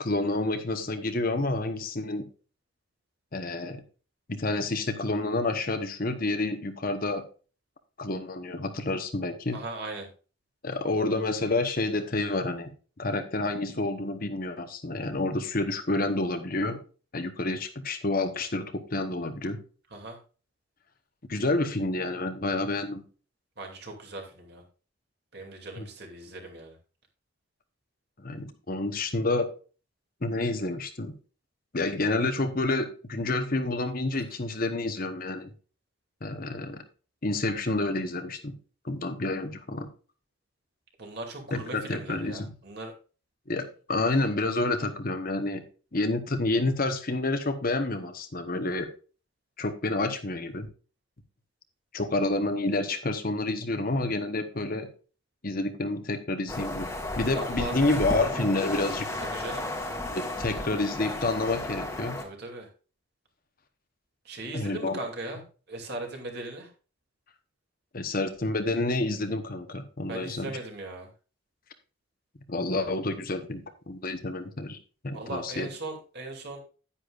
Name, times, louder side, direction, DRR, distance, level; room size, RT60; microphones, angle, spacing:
voice 1, 0.0-2.2 3.3-3.8 4.3-7.2 8.0-9.6 10.6-12.7 13.0-16.8 17.1-19.6 21.3-23.0 25.8-25.9 28.2-29.5 30.2-31.1 31.7-35.5 36.2-36.8 37.2-38.5 38.8-39.9 41.5-42.5 43.5-45.6 45.9-48.9 49.6-50.7 51.9-54.9 55.4-56.9 57.2-59.1 60.1-62.2 64.5-65.0 67.9-70.6 72.5-74.8 75.0-75.7, left 2 dB, 45° left, 8 dB, 1.1 m, -29 dB
voice 2, 9.5-10.1 19.9-20.2 23.6-24.6 25.3-26.8 34.1-34.2 41.0-42.9 57.3-57.9 59.2-59.7 62.1-62.7 64.2-65.4 65.7-66.7 70.0-71.1 75.1-76.6, right 2 dB, 50° right, 2 dB, 2.6 m, -38 dB
sound 1, 56.5-62.2, left 1 dB, 15° left, 1.5 m, -33 dB
10.0 x 9.9 x 2.5 m, 0.36 s
head